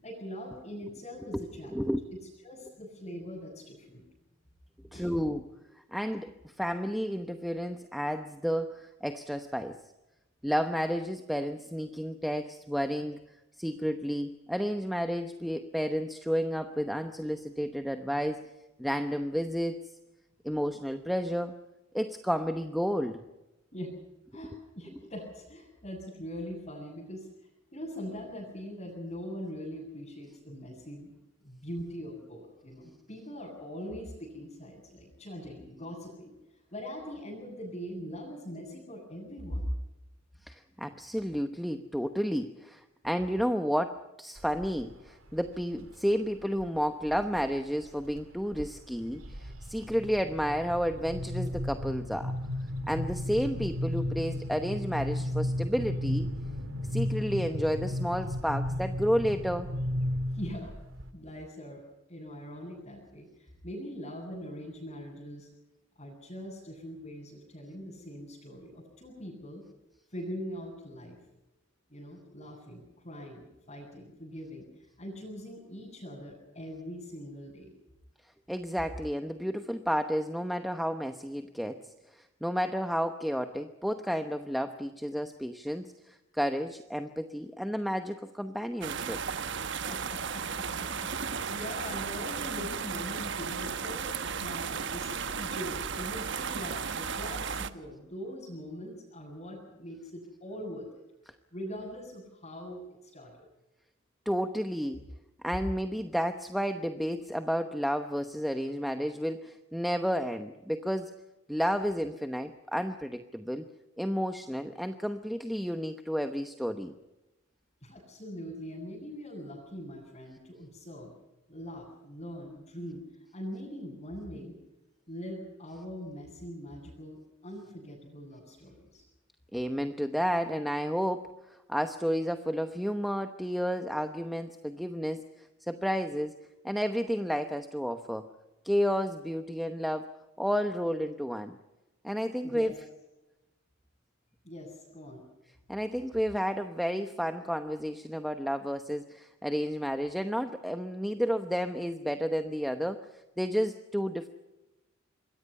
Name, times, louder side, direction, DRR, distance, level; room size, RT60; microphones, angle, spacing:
voice 1, 0.0-1.8 2.4-4.0 4.9-5.1 23.7-23.9 24.3-27.3 27.7-31.1 31.4-36.3 36.7-39.7 60.3-60.7 61.1-61.8 62.1-65.5 66.0-69.6 70.1-71.2 71.9-77.7 89.8-90.9 91.2-101.0 101.5-103.5 117.8-121.1 121.5-123.0 123.3-124.6 125.1-129.0 142.4-142.7 144.4-145.2, equal, 35° left, -6 dB, 7.9 m, -42 dB
voice 2, 1.7-2.0 4.9-5.6 5.9-9.8 10.4-13.2 13.6-18.5 18.8-19.8 20.4-21.6 21.9-23.2 24.9-25.0 40.4-52.4 52.9-56.3 56.9-59.7 78.5-89.2 101.3-101.4 104.3-105.0 105.4-111.1 111.5-113.7 114.0-116.9 129.5-136.4 136.6-138.3 138.6-140.1 140.4-141.6 142.0-142.7 145.7-153.1 153.4-154.3, equal, ahead, 7 dB, 1.0 m, -31 dB
sound 1, 44.4-44.9 45.4-45.9 46.6-47.4 47.8-48.2 48.5-61.1, left 1 dB, 80° right, 2.1 m, -34 dB
sound 2, 88.8-97.7, right 6 dB, 60° right, 1.2 m, -35 dB
26.5 x 22.5 x 5.5 m, 0.99 s
head